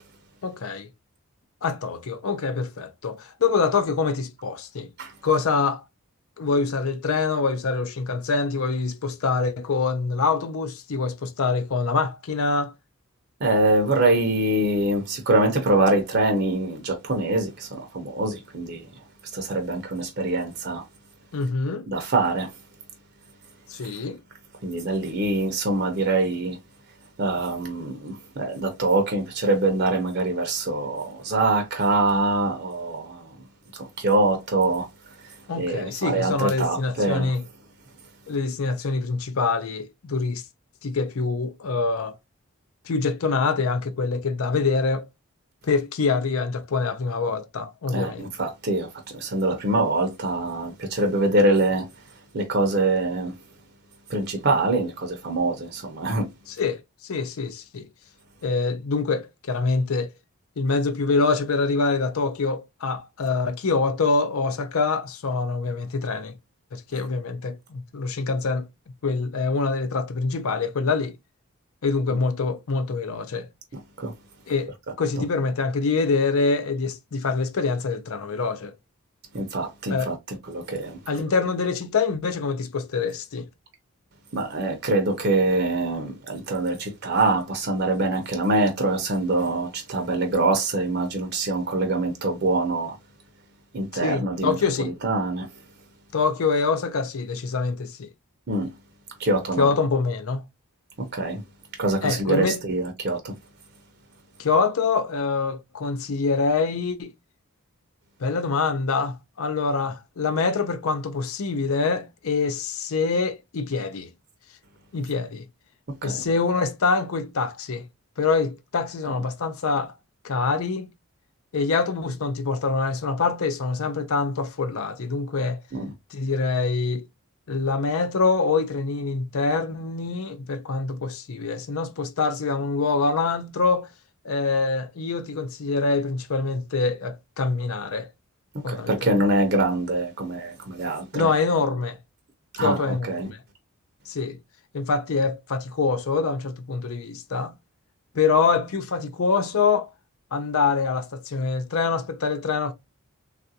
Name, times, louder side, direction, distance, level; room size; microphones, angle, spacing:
voice 1, 0.4-0.9 1.6-4.9 5.2-5.8 6.4-12.7 21.3-21.9 23.7-24.2 35.5-37.4 38.3-40.4 40.8-42.1 42.9-45.1 45.6-48.3 56.5-57.9 58.4-60.1 60.6-66.3 66.7-68.7 69.0-71.2 71.8-73.5 74.5-74.7 75.0-78.7 79.9-80.1 81.1-83.5 93.9-94.9 96.1-98.1 99.6-100.4 102.0-102.7 104.4-107.1 108.2-114.1 114.9-115.5 116.0-117.8 118.2-119.9 120.2-120.9 121.5-125.6 126.1-127.1 127.5-133.9 134.2-138.1 138.6-139.1 141.1-142.0 142.6-143.1 144.1-144.4 144.7-147.6 148.1-149.9 150.3-152.7, left 4 dB, 70° left, 0.5 m, -25 dB
voice 2, 13.4-18.8 19.3-20.8 21.9-22.5 24.6-26.6 27.2-33.3 33.7-34.9 35.2-37.3 47.9-51.9 52.3-53.4 54.1-56.3 72.1-72.2 73.7-74.1 79.3-81.0 84.3-93.0 93.7-95.5 98.5-98.7 99.2-99.7 101.0-101.4 101.8-103.3 116.0-116.2 125.7-125.9 138.7-141.3 142.6-143.3, right 2 dB, 45° right, 0.6 m, -24 dB
3.4 x 2.4 x 2.7 m
head